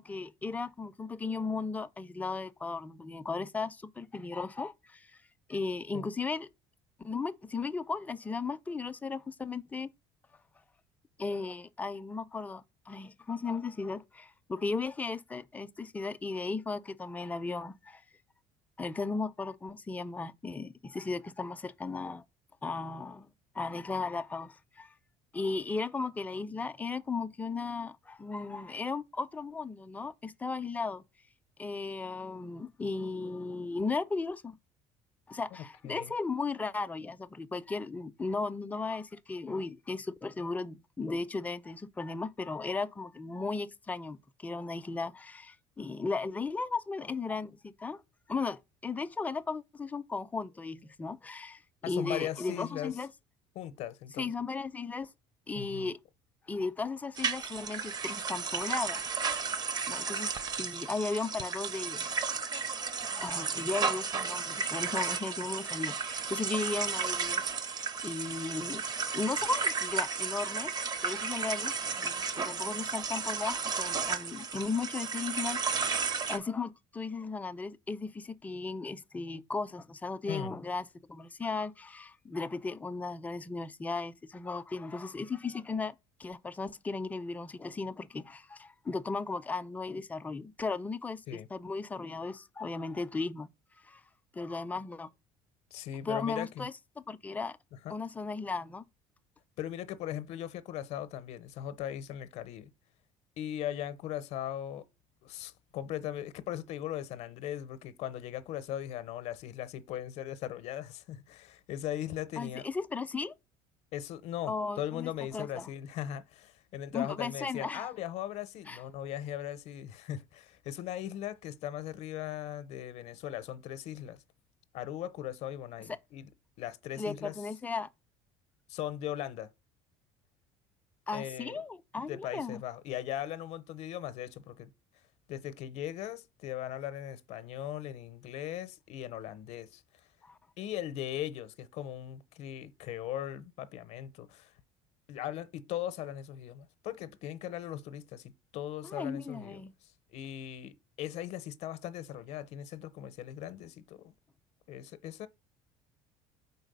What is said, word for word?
que era como que un pequeño mundo aislado de Ecuador, ¿no? Porque en Ecuador estaba súper peligroso. Eh, inclusive, no me, si no me equivoco, la ciudad más peligrosa era justamente, eh, ay, no me acuerdo, ay, ¿cómo se llama esta ciudad? Porque yo viajé a esta, a esta ciudad y de ahí fue que tomé el avión. Ahorita no me acuerdo cómo se llama, eh, esa ciudad que está más cercana a, a la isla Galápagos. Y, y era como que la isla era como que una, un- era un- otro mundo, ¿no? Estaba aislado. Eh, um, y no era peligroso. O sea, Ok. debe ser muy raro ya, o sea, porque cualquier, no, no, no va a decir que, uy, es súper seguro, de hecho deben tener sus problemas, pero era como que muy extraño, porque era una isla, y la, la isla más o menos es grandecita. Bueno, eh, de hecho Galápagos es un conjunto de islas, ¿no? Ah, Y son de, varias de todas sus islas islas, juntas, sí, son entonces. varias islas, Ujú. y, y de todas esas islas solamente tres están pobladas, ¿no? Entonces, y hay avión para dos de ellas. Ajá, y ya ellos son hombres, por eso imagínate un sabía. Entonces yo llegué a una de ellas y, y no son gra- enormes, pero sí son grandes, y- pero tampoco no están tan pobladas porque al- el mismo hecho de ser islas, así como tú dices en San Andrés, es difícil que lleguen este, cosas, o sea, no tienen un Mm, gran centro comercial, de repente unas grandes universidades, eso no lo tienen. Entonces es difícil que, una, que las personas quieran ir a vivir a un sitio así, ¿no? Porque lo toman como que, ah, no hay desarrollo. Claro, lo único es que sí, está muy desarrollado es obviamente el turismo, pero lo demás no. sí, pero Pero me mira gustó que, esto porque era ajá. una zona aislada, ¿no? Pero mira que, por ejemplo, yo fui a Curazao también, esa es otra isla en el Caribe. Y allá en Curazao, s- completamente, es que por eso te digo lo de San Andrés, porque cuando llegué a Curazao dije, ah, no, las islas sí pueden ser desarrolladas. Esa isla Ah, ¿ese tenía, ese es Brasil? eso, no, ¿O todo el dónde mundo me está dice Curazao? Brasil. En el trabajo Me, me también me decían, suena. ah, viajó a Brasil. No, no viajé a Brasil. Es una isla que está más arriba de Venezuela, son tres islas, Aruba, Curazao y O Bonaire. sea, Y las tres le pertenece islas a... son de Holanda, ¿Ah, sí? eh, Ah, de Países mira. Bajos. Y allá hablan un montón de idiomas, de hecho, porque desde que llegas te van a hablar en español, en inglés y en holandés. Y el de ellos, que es como un cre- creol, papiamento. Hablan, y todos hablan esos idiomas. Porque tienen que hablarle a los turistas y todos Ay, hablan esos mira, eh. idiomas. Y esa isla sí está bastante desarrollada, tiene centros comerciales grandes y todo. Es- esa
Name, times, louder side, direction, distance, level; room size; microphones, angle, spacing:
voice 1, 0.0-5.1 5.5-6.5 7.0-9.9 11.2-18.0 18.8-22.2 22.6-24.9 25.3-31.0 31.6-34.6 35.3-48.0 48.3-51.6 51.9-53.1 54.2-55.1 55.5-56.0 56.5-59.0 59.9-60.3 60.6-62.1 62.8-62.9 63.1-67.8 68.0-68.8 69.1-71.7 72.0-72.2 72.4-76.0 76.3-80.8 81.1-85.9 86.2-93.5 93.8-94.0 94.3-95.1 96.1-97.6 97.9-98.9 112.4-113.3 114.5-115.7 116.9-117.9 118.7-118.8 127.0-127.9 131.1-132.6 140.2-140.4 148.8-149.7, left 4 dB, 15° left, 0.4 m, -36 dB
voice 2, 51.8-52.9 53.5-54.3 55.5-55.9 80.3-80.6 91.3-91.5 95.7-96.7 97.8-98.0 99.6-102.7 103.4-104.9 105.2-112.7 113.9-124.2 124.7-126.3 126.6-127.3 128.7-129.5 131.1-131.6 132.1-134.7 135.3-139.8 140.6-144.5 145.1-149.6 150.1-154.1 154.7-155.3, left 11 dB, 65° left, 0.6 m, -39 dB
sound 1, 57.2-76.4, right 5 dB, 35° right, 0.7 m, -33 dB
4.4 x 4.1 x 5.3 m
cardioid pair, 115°, 12 cm